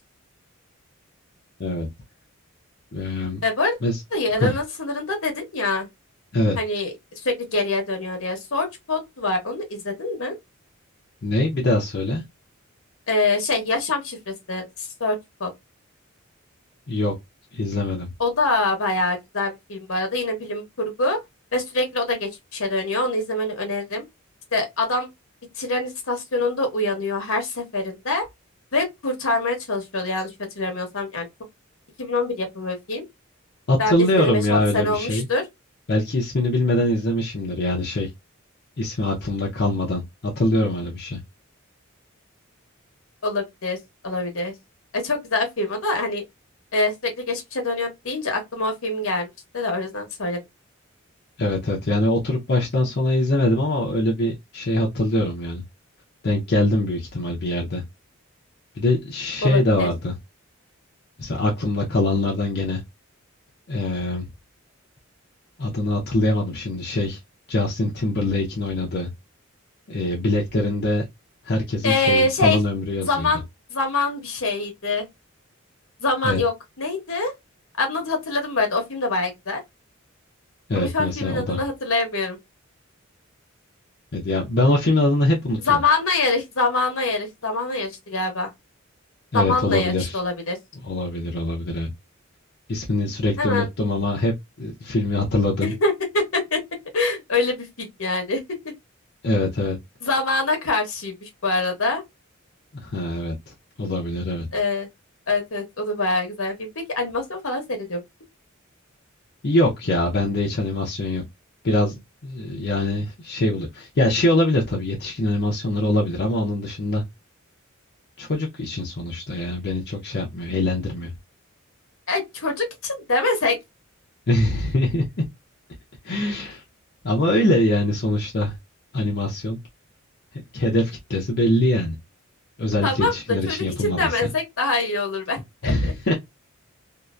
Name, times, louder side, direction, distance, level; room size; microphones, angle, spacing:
voice 1, 2.9-3.4 3.8-4.0 4.4-4.5 6.3-6.6 11.2-12.2 16.9-17.1 17.5-18.1 33.7-35.3 35.9-38.1 38.8-41.2 51.4-55.6 56.2-57.8 58.8-60.2 61.2-62.8 63.7-64.3 65.6-67.2 67.5-69.1 69.9-71.0 71.4-73.3 76.2-76.4 80.7-81.6 84.1-85.8 89.3-90.2 90.9-91.9 92.7-95.7 99.2-99.8 102.7-104.5 109.4-111.2 111.6-117.0 118.2-121.1 124.3-125.3 126.0-126.6 127.0-128.5 128.9-129.6 130.5-131.9 132.6-134.3 135.6-136.1, left 1 dB, 55° left, 0.6 m, -23 dB
voice 2, 3.4-3.8 4.1-5.9 6.6-6.9 7.2-10.3 13.1-15.5 18.2-21.2 21.5-24.0 24.5-25.1 25.6-28.2 28.7-30.3 30.6-31.3 32.0-33.0 33.8-35.4 43.2-43.8 44.0-44.5 44.9-46.2 46.7-49.3 49.5-50.4 59.4-59.9 71.8-72.6 73.0-73.4 73.7-75.1 76.0-76.5 76.8-77.3 77.8-79.6 80.7-82.4 85.6-88.5 89.3-90.6 93.4-93.7 95.6-96.6 96.9-98.4 100.0-102.0 104.5-104.9 105.3-108.0 122.1-123.6 132.8-135.7, left 3 dB, 75° left, 1.0 m, -24 dB
2.8 x 2.1 x 2.3 m
head